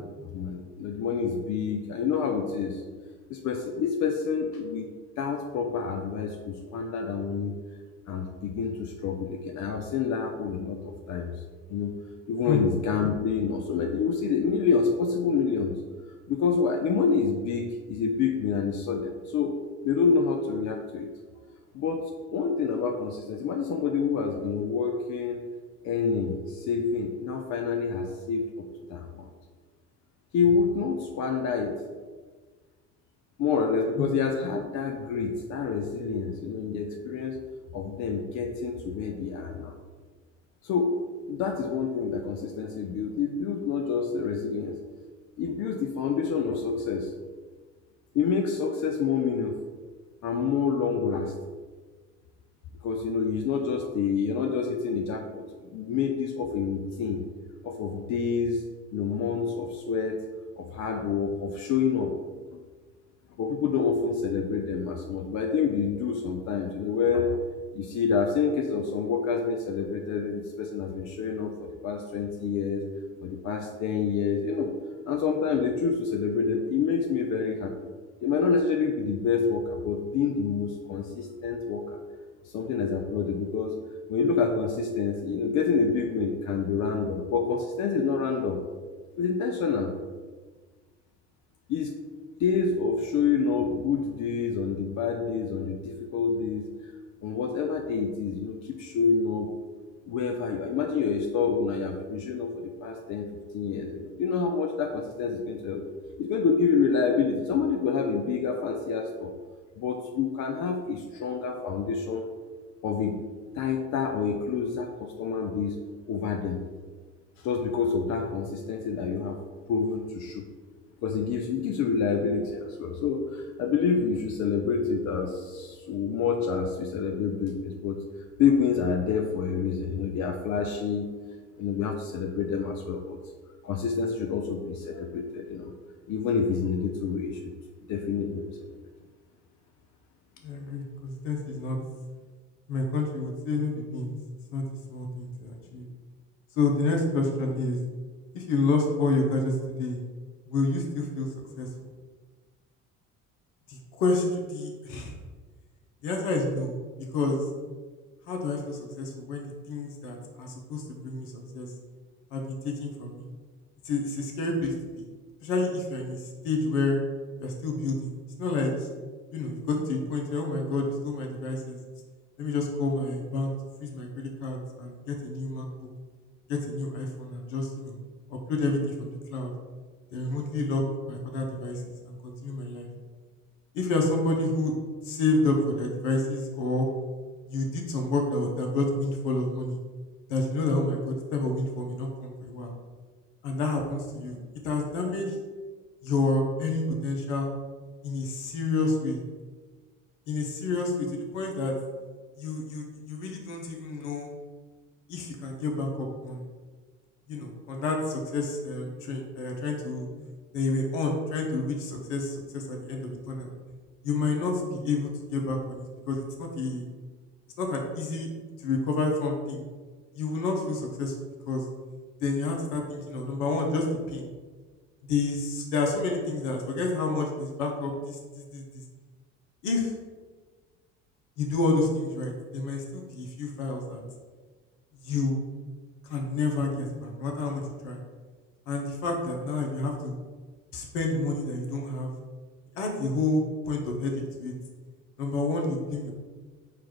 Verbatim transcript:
You know, the money is big, and you know how it is. This person, this person, without proper advice, will squander that money and begin to struggle again. I have seen that happen a lot of times. You know, even when it's gambling or so many, you will see the millions, possible millions. Because why? The money is big, it's a big win and it's sudden. So they don't know how to react to it. But one thing about consistency, imagine somebody who has been working, earning, saving, now finally has saved up to that amount. He would not squander it, more or less, because he has had that grit, that resilience, you know, in the experience of them getting to where they are now. So that is one thing that consistency builds. It builds not just the resilience, it builds the foundation of success. It makes success more meaningful and more long lasting. Because you know it's not just the you're not just hitting the jackpot. You make this off a routine, off of days, you know, months of sweat, of hard work, of showing up. But people don't often celebrate them as much. But I think they do sometimes. You know, when you see that I've seen cases of some workers being celebrated. This person has been showing up for the past twenty years, for the past ten years, you know. And sometimes they choose to celebrate them. It makes me very happy. They might not necessarily be the best worker, but being the most consistent worker is something that's applauded because when you look at consistency, you know, getting a big win can be random, but consistency is not random. It's intentional. It's days of showing up, good days, on the bad days, on the difficult days, on whatever day it is, you know, keep showing up wherever you are. Imagine you're a store owner, you have been showing up for the past ten, fifteen years. Do you know how much that consistency is going to help you? It's going to give you reliability. Somebody could have a bigger, fancier store, but you can have a stronger foundation of a tighter or a closer customer base over them just because of that consistency that you have proven to show. Because it gives you it gives you reliability as well. So I believe we should celebrate it as much as we celebrate big wins. But big wins are there for a reason. You know, they are flashy. You know, we have to celebrate them as well. But consistency should also be celebrated. You know, even if it's in a little way, it should definitely be celebrated. I agree. Consistency is not, in my country would say, no be beans. It's not a small thing to achieve. So the next question is, if you lost all your gadgets today, will you still feel successful? The question, the, the answer is no, because how do I feel successful when the things that are supposed to bring me success have been taken from me? It's a, it's a scary place to be, especially if you're in a stage where you're still building. It's not like, you know, you got to a point where, oh my god, you stole my devices. Let me just call my bank to freeze my credit cards and get a new MacBook, get a new iPhone, and just, you know, upload everything from the cloud, then remotely log my other devices and continue my life. If you are somebody who saved up for their devices or you did some work that, that brought windfall of money, that you know that, oh my god, this type of windfall may not come for a while, and that happens to you, it has damaged your earning potential in a serious way. In a serious way, to the point that you you, you really don't even know if you can get back up on, you know, on that success uh, train, uh, trying to, that you were on, trying to reach success, success at the end of the tunnel. You might not be able to get back on it because it's not a, it's not an easy to recover from thing. You will not feel successful because then you have to start thinking of number one, just the pain. There's, there are so many things that forget how much is backup, this, this, this, this. If you do all those things right, there might still be a few files that you can never get back, no matter how much you try. And the fact that now you have to spend money that you don't have, add the whole point of headache to it. Number one, you blame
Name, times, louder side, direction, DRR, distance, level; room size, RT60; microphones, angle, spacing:
voice 1, 0.3-2.8 3.3-4.9 5.2-7.6 8.1-11.3 11.7-12.0 12.3-15.8 16.3-19.5 19.8-21.1 21.7-25.4 25.8-28.5 28.9-29.3 30.3-31.8 33.4-37.4 37.7-39.7 40.6-40.9 41.3-44.8 45.4-47.1 48.1-49.6 50.2-51.3 52.8-57.2 57.6-58.6 58.9-60.2 60.6-62.1 63.4-67.4 67.7-72.8 73.2-74.7 75.1-77.7 78.2-82.0 82.4-83.8 84.1-88.6 89.2-89.9 91.7-92.0 92.4-96.7 97.2-99.5 100.1-105.8 106.2-109.3 109.8-112.2 112.8-113.2 113.5-115.8 116.1-116.6 117.4-119.4 119.7-120.5 121.0-128.0 128.4-131.1 131.6-133.2 133.6-135.7 136.1-137.5 137.9-138.4, left 6 dB, 50° left, 3 dB, 0.5 m, -27 dB
voice 2, 140.4-141.8 142.7-144.2 144.5-144.6 144.9-145.8 146.6-147.8 148.3-150.0 150.5-151.3 151.6-151.7 153.7-155.1 156.0-156.8 157.1-157.5 158.3-161.7 162.3-163.3 163.8-165.1 165.4-167.0 167.4-168.9 169.3-171.8 172.4-173.5 173.8-175.9 176.5-178.0 178.3-179.5 180.1-182.9 183.7-184.7 185.0-186.9 187.5-189.8 190.3-192.7 193.4-194.4 194.6-195.4 196.0-197.5 198.0-199.2 200.3-201.7 202.4-204.3 205.1-206.4 207.3-210.1 210.5-213.5 214.0-216.8 217.6-218.3 218.6-219.6 220.1-221.1 221.5-221.7 222.2-224.3 225.1-228.8 229.6-229.9 231.4-234.0 235.0-235.4 236.1-238.0 238.7-240.1 240.7-242.1 242.7-244.5 245.2-246.1, left 3 dB, 75° left, 2 dB, 0.9 m, -29 dB
4.5 x 2.5 x 4.6 m, 1.4 s
hypercardioid pair, 60°, 38 cm